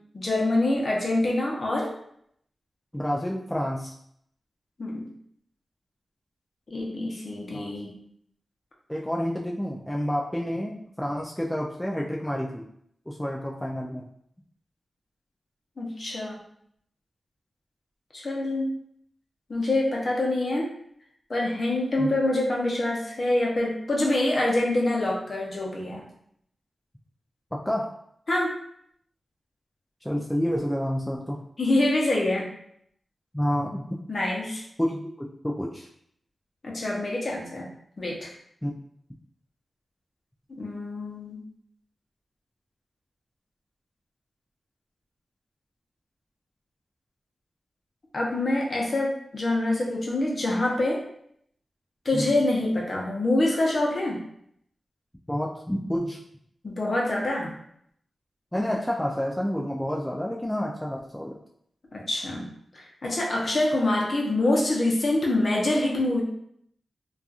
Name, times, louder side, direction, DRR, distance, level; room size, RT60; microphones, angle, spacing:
voice 1, 0.1-1.9 4.8-5.1 6.7-7.9 15.8-16.4 18.1-18.7 19.5-20.7 21.3-26.0 28.3-28.5 31.6-32.5 34.1-34.6 36.6-37.7 38.0-38.3 40.5-41.4 48.1-51.0 52.0-54.2 56.6-57.5 61.9-62.5 62.7-66.2, left 2 dB, 50° left, -2 dB, 0.7 m, -25 dB
voice 2, 2.9-3.9 7.5-7.7 8.9-12.7 13.1-14.0 22.0-22.1 27.5-27.9 30.0-31.4 33.3-33.9 34.8-35.9 38.6-38.7 52.1-52.3 55.3-56.2 58.5-61.4, equal, 5° left, -2 dB, 0.3 m, -29 dB
2.7 x 2.3 x 2.4 m, 0.69 s
wide cardioid pair, 85°, 0 cm